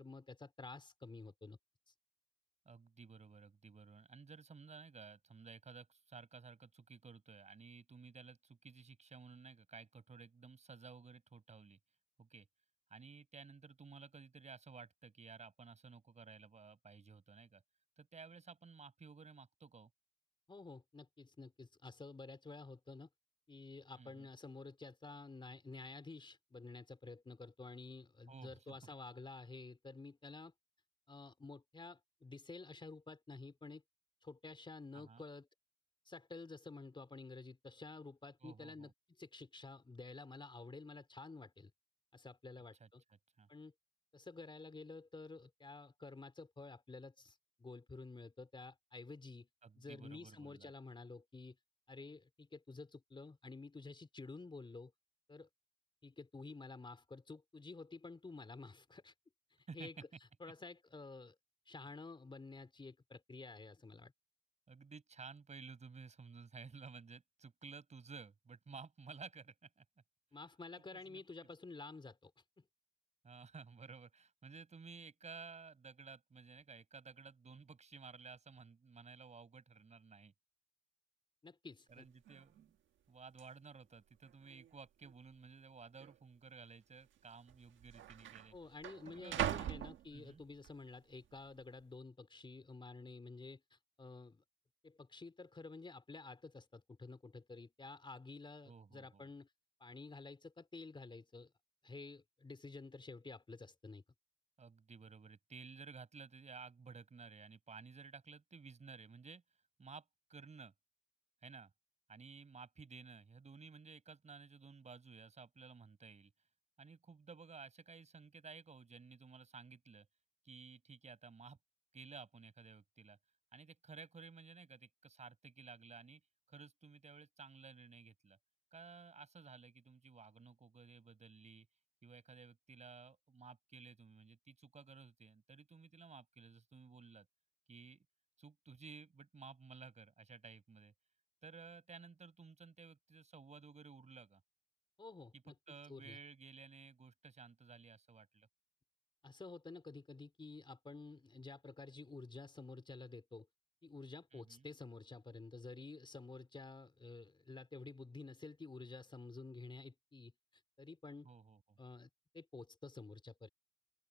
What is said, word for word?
तर मग त्याचा त्रास कमी होतो नक्कीच. अगदी बरोबर, अगदी बरोबर. आणि जर समजा नाही का, समजा एखादा सारखा-सारखा चुकी करतोय आणि तुम्ही त्याला चुकीची शिक्षा म्हणून नाही का, काय कठोर एकदम सजा वगैरे ठोठावली. ओके. आणि त्यानंतर तुम्हाला कधीतरी असं वाटतं, की यार आपण असं नको करायला पा पाहिजे होतं नाही का. तर त्यावेळेस आपण माफी वगैरे मागतो का हो? हो, हो. नक्कीच, नक्कीच. असं बऱ्याच वेळा होतं ना, की हं, हं. आपण समोरच्याचा न्याय न्यायाधीश बनण्याचा प्रयत्न करतो आणि हो. जर तो असा वागला आहे, तर मी त्याला अ, मोठ्या दिसेल अशा रूपात नाही, पण एक छोट्याशा हां, हां. नकळत सटल जसं म्हणतो आपण इंग्रजीत, तशा रूपात मी हो, त्याला हो, हो. नक्कीच एक शिक्षा द्यायला मला आवडेल, मला छान वाटेल, असं आपल्याला अच्छा, वाटतं. अच्छा, अच्छा. पण तसं करायला गेलं तर त्या कर्माचं फळ आपल्यालाच गोल फिरून मिळतं. त्याऐवजी अगदी जर मी बरोबर बोललात. समोरच्याला म्हणालो, की "अरे, ठीक आहे, तुझं चुकलं आणि मी तुझ्याशी चिडून बोललो, तर ठीक आहे, तूही मला माफ कर. चूक तुझी होती, पण तू मला माफ कर." हे एक थोडासा एक अ, शहाणं बनण्याची एक प्रक्रिया आहे, असं मला वाटतं. अगदी छान पैलू तुम्ही समजून सांगितला म्हणजे चुकलं तुझं, बट माफ मला कर. माफ मला कर नक्कीच, आणि मी नक्कीच. तुझ्यापासून लांब जातो. हां, हां, बरोबर. म्हणजे तुम्ही एका दगडात म्हणजे नाही का, एका दगडात दोन पक्षी मारले असं म्हण म्हणायला वावगं ठरणार नाही. नक्कीच. अ, कारण जिथे वाद वाढणार होता, तिथं तुम्ही एक वाक्य बोलून म्हणजे त्या वादावर फुंकर घालायचं काम योग्य रीतीने केले. हो आणि तर म्हणजे बघा कसं आहे ना, हं, की हं. तुम्ही जसं म्हणलात, एका दगडात दोन पक्षी मारणे म्हणजे अ, ते पक्षी तर खरं म्हणजे आपल्या आतच असतात कुठं ना कुठेतरी. त्या आगीला हो, जर हो, हो. आपण पाणी घालायचं का तेल घालायचं, हे डिसिजन तर शेवटी आपलंच असतं, नाही का? अगदी बरोबर आहे. तेल जर घातलं तर ती आग भडकणार आहे आणि पाणी जर टाकलं तर ते विझणार आहे. म्हणजे माफ करणं, आहे ना? आणि माफी देणं ह्या दोन्ही म्हणजे एकाच नाण्याच्या दोन बाजू आहे असं आपल्याला म्हणता येईल. आणि खूपदा बघा असे काही संकेत आहे का हो ज्यांनी तुम्हाला सांगितलं, की ठीक आहे आता माफ केलं आपण एखाद्या व्यक्तीला आणि ते खरेखुरे म्हणजे नाही का ते क सार्थकी लागलं आणि खरंच तुम्ही त्यावेळेस चांगला निर्णय घेतला? का असं झालं की तुमची वागणूक वगैरे बदलली किंवा एखाद्या व्यक्तीला माफ केले तुम्ही, म्हणजे ती चुका करत होती आणि तरी तुम्ही तिला माफ केलं. जसं तुम्ही बोललात, की "चूक तुझी, बट माफ मला कर," अशा टाईपमध्ये. तर अ, त्यानंतर तुमचा आणि त्या व्यक्तीचा संवाद वगैरे उरला का? हो, हो. की फक्त नक्कीच उरला. वेळ गेल्याने गोष्ट शांत झाली असं वाटलं? असं होतं ना कधी-कधी, की आपण ज्या प्रकारची ऊर्जा समोरच्याला देतो, ती ऊर्जा हं, हं. पोहोचते समोरच्यापर्यंत. जरी समोरच्या अ, ला तेवढी बुद्धी नसेल ती ऊर्जा समजून घेण्याइतकी, तरी पण हो, हो, हो. अ, ते पोहोचतं समोरच्यापर्यंत.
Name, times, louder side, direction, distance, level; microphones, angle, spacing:
voice 1, 0.0-1.6 1.9-2.0 20.5-23.1 23.5-30.5 31.1-33.8 34.2-35.5 36.1-38.9 39.2-41.7 42.1-43.0 43.5-43.7 44.1-49.5 49.8-51.6 51.9-54.9 55.3-55.5 56.0-59.1 59.7-60.0 60.4-61.4 61.7-64.1 70.3-72.3 72.6-72.7 81.4-82.1 88.5-94.4 94.8-99.5 99.8-101.5 101.8-104.0 145.0-145.5 145.9-146.2 149.2-153.5 153.8-161.3 161.8-163.5, left 3 dB, 25° left, 3.9 m, -51 dB
voice 2, 2.7-11.8 12.2-12.5 12.9-17.6 18.0-19.9 24.0-24.3 28.3-28.8 34.9-35.3 38.4-38.9 42.8-42.9 43.4-43.5 49.6-50.7 59.7-60.0 64.7-69.8 70.9-71.2 73.2-80.3 81.9-82.7 83.1-88.5 89.1-89.7 90.1-90.4 98.6-99.3 104.6-109.4 109.8-110.7 111.4-111.7 112.1-116.3 116.8-120.1 120.4-121.6 121.9-123.2 123.5-126.2 126.5-128.4 128.7-131.7 132.0-137.3 137.7-138.0 138.4-140.9 141.4-144.4 145.4-148.5 154.3-154.7 161.2-161.8, right 5 dB, 35° right, 5.7 m, -55 dB
sound 1, 81.9-82.0 82.3-82.7 83.4-83.5 84.2-84.7 85.0-85.1 86.0-86.2 87.2-87.3 87.5-90.7 91.2-91.6, right 11 dB, 75° right, 1.5 m, -43 dB
cardioid pair, 90°, 20 cm